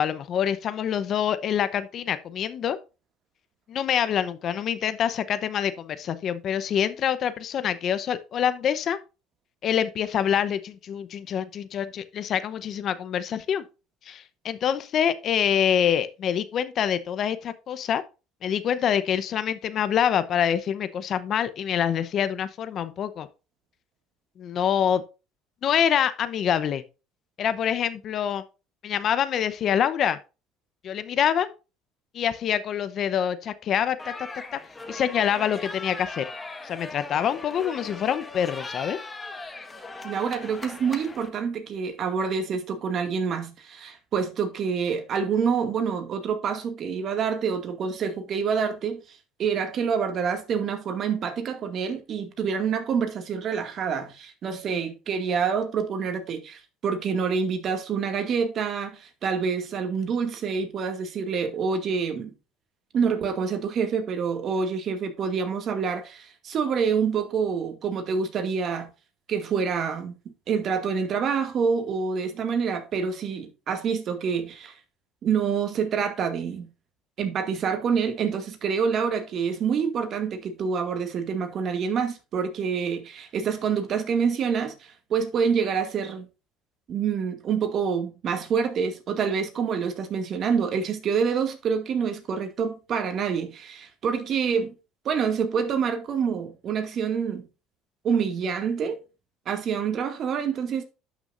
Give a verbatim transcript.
A lo mejor estamos los dos en la cantina comiendo, no me habla nunca, no me intenta sacar tema de conversación, pero si entra otra persona que es holandesa, él empieza a hablarle, chun, chun, chun, chun, chun, chun, chun, le saca muchísima conversación. Entonces eh, me di cuenta de todas estas cosas, me di cuenta de que él solamente me hablaba para decirme cosas mal y me las decía de una forma un poco, no, no era amigable. Era, por ejemplo, me llamaba, me decía Laura, yo le miraba y hacía con los dedos, chasqueaba, ta, ta, ta, ta, y señalaba lo que tenía que hacer. O sea, me trataba un poco como si fuera un perro, ¿sabes? Laura, creo que es muy importante que abordes esto con alguien más, puesto que alguno, bueno, otro paso que iba a darte, otro consejo que iba a darte, era que lo abordaras de una forma empática con él y tuvieran una conversación relajada. No sé, quería proponerte, ¿por qué no le invitas una galleta, tal vez algún dulce y puedas decirle, oye, no recuerdo cómo sea tu jefe, pero oye, jefe, podíamos hablar sobre un poco cómo te gustaría que fuera el trato en el trabajo o de esta manera, pero si has visto que no se trata de empatizar con él, entonces creo, Laura, que es muy importante que tú abordes el tema con alguien más, porque estas conductas que mencionas, pues pueden llegar a ser mm, un poco más fuertes, o tal vez como lo estás mencionando, el chasqueo de dedos creo que no es correcto para nadie, porque, bueno, se puede tomar como una acción humillante hacia un trabajador, entonces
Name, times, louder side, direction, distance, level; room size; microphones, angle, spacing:
voice 1, 0.0-2.8 3.7-9.0 9.6-13.6 14.1-18.0 18.4-23.3 24.4-25.0 25.6-26.8 27.4-28.4 28.8-30.2 30.8-31.5 32.1-34.3 34.5-34.6 34.9-36.3 36.6-39.0, left 9 dB, 50° left, 0.8 m, -26 dB
sound 1, 34.0-41.3, left 3 dB, 20° left, 1.5 m, -39 dB
voice 2, 40.0-49.0 49.4-62.3 62.9-68.9 69.3-74.7 75.2-76.7 77.2-86.3 86.9-94.7 95.0-97.5 98.0-99.0 99.5-100.8, right 6 dB, 50° right, 2.1 m, -27 dB
12.0 x 6.1 x 2.6 m
supercardioid pair, 100°, 0 cm